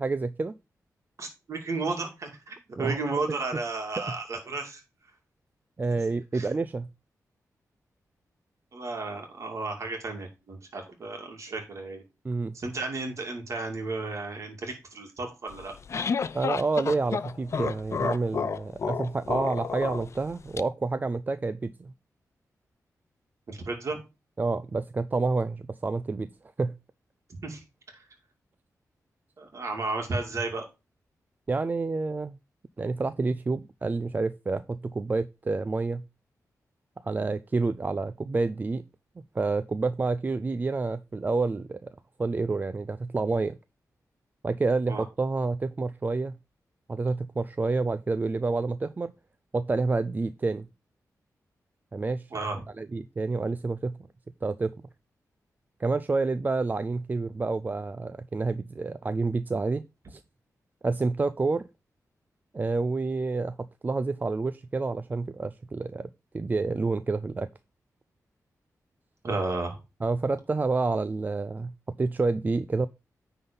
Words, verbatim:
حاجه زي كده. بيكنج ووتر بيكنج ووتر على على فراخ. آه يبقى نشا. لا هو حاجة تانية مش عارف مش فاكر ايه. بس انت يعني انت انت يعني يعني انت ليك في الطبخ ولا لا؟ انا اه ليا على خفيف يعني بعمل اخر حاجه اه على حاجه عملتها واقوى حاجه عملتها كانت بيتزا. البيتزا؟ اه بس كانت طعمها وحش بس عملت البيتزا. عملتها ازاي بقى؟ يعني يعني فتحت اليوتيوب قال لي مش عارف حط كوبايه ميه على كيلو على كوبايه دقيق، فكوبايه ميه على كيلو دقيق دي انا في الاول حصل لي ايرور يعني دي هتطلع ميه. بعد كده قال لي اه حطها تخمر شويه، حطيتها تخمر شويه وبعد كده بيقول لي بقى بعد ما تخمر حط عليها بقى الدقيق تاني. فماشي حط اه عليها دقيق تاني وقال لي سيبها تخمر، سبتها تخمر كمان شويه لقيت بقى العجين كبر بقى وبقى اكنها بيتزا عجين بيتزا عادي. قسمتها كور آه وحطيت لها زيت على الوش كده علشان تبقى شكل تدي لون كده في الاكل. اه أنا فردتها بقى على ال حطيت شوية دقيق كده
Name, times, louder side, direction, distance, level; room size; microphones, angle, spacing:
voice 1, 0.0-0.6 2.8-3.0 3.3-3.4 5.8-6.9 12.2-12.6 16.3-21.9 24.4-26.3 26.6-26.7 31.5-32.4 32.8-36.0 37.0-38.8 39.3-41.9 42.2-43.6 44.4-46.3 46.9-49.1 49.5-50.7 51.9-52.3 52.8-54.0 54.4-54.7 55.8-59.8 60.1-60.2 60.8-61.7 62.5-66.1 66.3-67.5 70.0-72.9, right 3 dB, 30° right, 0.4 m, -28 dB
voice 2, 1.2-4.8 6.3-6.5 8.7-12.0 12.5-15.7 23.5-24.0 27.4-27.6 27.9-28.0 29.4-30.6 44.9-45.0 52.3-52.6 69.2-69.8, right 3 dB, 55° right, 2.4 m, -33 dB
sound 1, 15.5-20.6, left 6 dB, 50° left, 0.4 m, -31 dB
9.5 x 4.0 x 5.2 m
wide cardioid pair, 120°, 6 cm